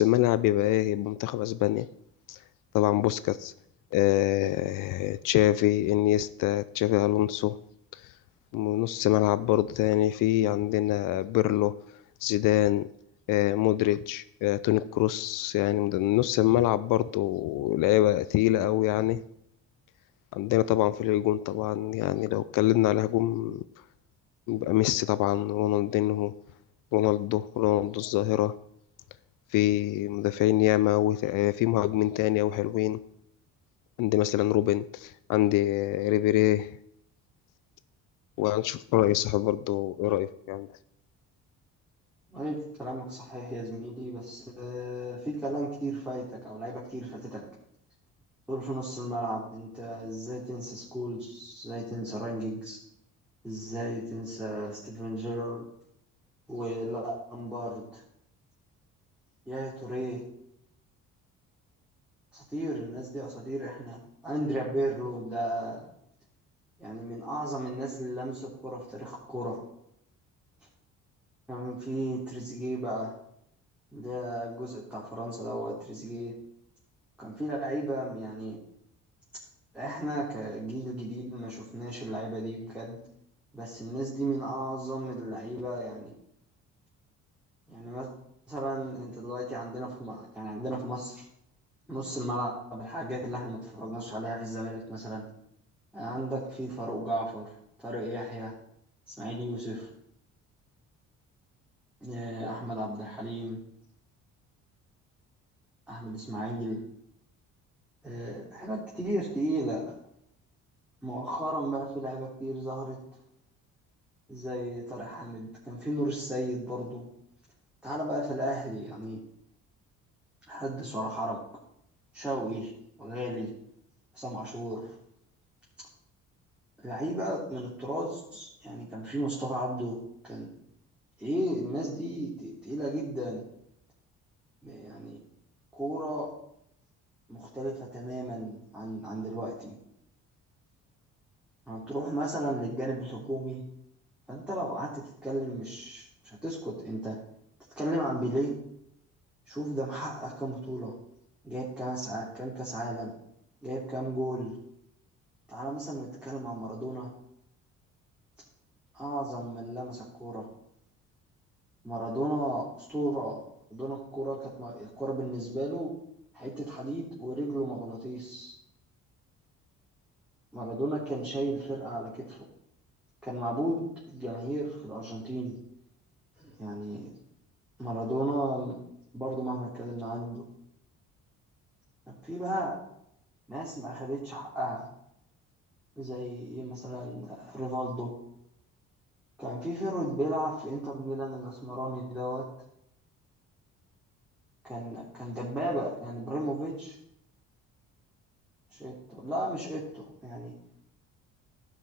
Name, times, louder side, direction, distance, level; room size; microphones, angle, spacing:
voice 1, 0.0-1.9 2.3-2.4 2.7-3.5 3.9-7.6 8.5-11.7 12.2-12.9 13.3-19.2 20.3-23.6 24.5-26.3 26.9-28.5 29.5-33.0 34.0-36.7 38.4-40.7, left 15 dB, 70° left, 0.5 m, -25 dB
voice 2, 42.3-47.4 48.5-52.8 53.4-55.6 56.5-58.0 59.4-60.2 62.3-64.0 64.2-65.9 66.8-69.6 71.5-73.1 73.9-76.3 77.2-78.6 79.7-83.0 83.5-86.1 87.7-88.1 88.5-91.2 91.9-95.2 95.9-97.5 97.8-98.5 99.1-99.9 102.0-103.6 105.9-106.8 108.0-109.9 111.0-113.0 114.3-117.0 117.8-119.2 120.5-121.4 122.1-122.7 123.0-123.5 124.1-124.9 126.8-130.5 131.2-133.4 134.6-135.2 135.8-136.3 137.3-139.8 141.7-143.6 144.3-146.0 146.4-147.2 147.7-148.5 149.5-150.9 151.4-153.1 153.6-154.5 155.5-157.1 158.9-160.5 161.8-163.4 163.7-165.9 166.3-168.5 170.5-172.4 173.2-175.6 176.4-177.1 177.8-178.8 179.1-180.4 182.1-182.8 183.5-184.9 186.0-188.1 189.4-192.4 194.6-197.0 198.7-200.5, right 1 dB, 5° right, 3.3 m, -34 dB
11.5 x 6.0 x 4.2 m
supercardioid pair, 70°, 34 cm